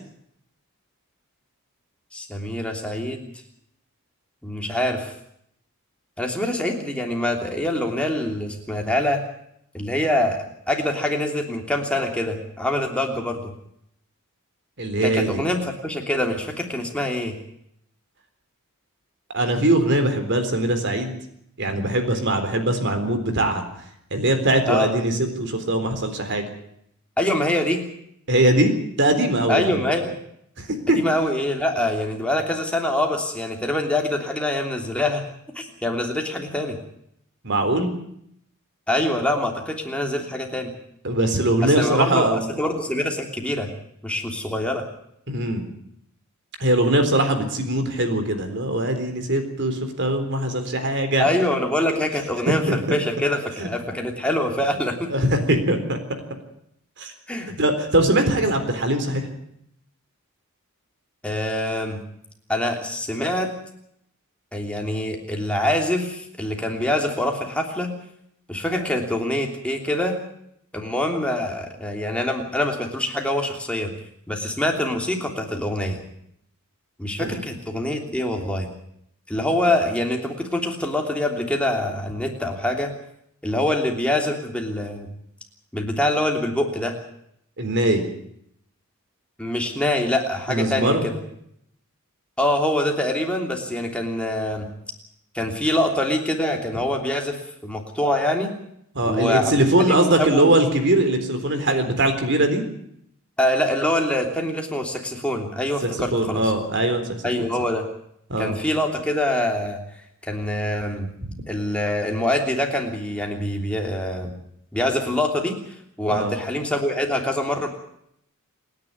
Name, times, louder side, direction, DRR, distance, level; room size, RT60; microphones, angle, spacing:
voice 1, 2.1-3.3 4.4-5.1 6.2-9.2 9.7-10.4 10.7-13.5 15.0-17.3 24.7-24.9 27.2-27.8 29.5-30.1 30.9-35.2 35.5-36.8 38.9-40.7 41.6-43.7 44.0-44.8 51.2-55.1 57.3-57.5 61.2-62.0 62.5-63.5 64.5-67.9 68.5-70.2 70.7-73.9 74.3-76.0 77.0-78.7 79.3-82.9 83.4-85.1 85.7-87.0 89.4-91.2 92.4-94.7 95.3-97.4 97.6-98.5 99.0-100.5 103.4-106.5 107.2-107.9 108.4-109.8 110.2-111.1 111.5-114.3 114.7-115.6 116.0-117.7, left 1 dB, 5° left, 2 dB, 3.1 m, -24 dB
voice 2, 14.8-15.4 19.3-21.2 21.6-23.6 24.1-26.5 28.3-29.9 30.6-31.0 37.4-37.9 41.0-42.5 45.3-45.7 46.6-51.3 52.5-53.0 53.6-53.7 55.1-56.0 57.0-57.1 57.6-59.3 77.2-77.4 87.6-88.0 90.5-91.1 98.9-102.6 106.1-107.5 108.3-108.6 116.1-116.3, right 1 dB, 55° right, 7 dB, 3.9 m, -21 dB
27.5 x 10.5 x 9.6 m, 0.73 s
head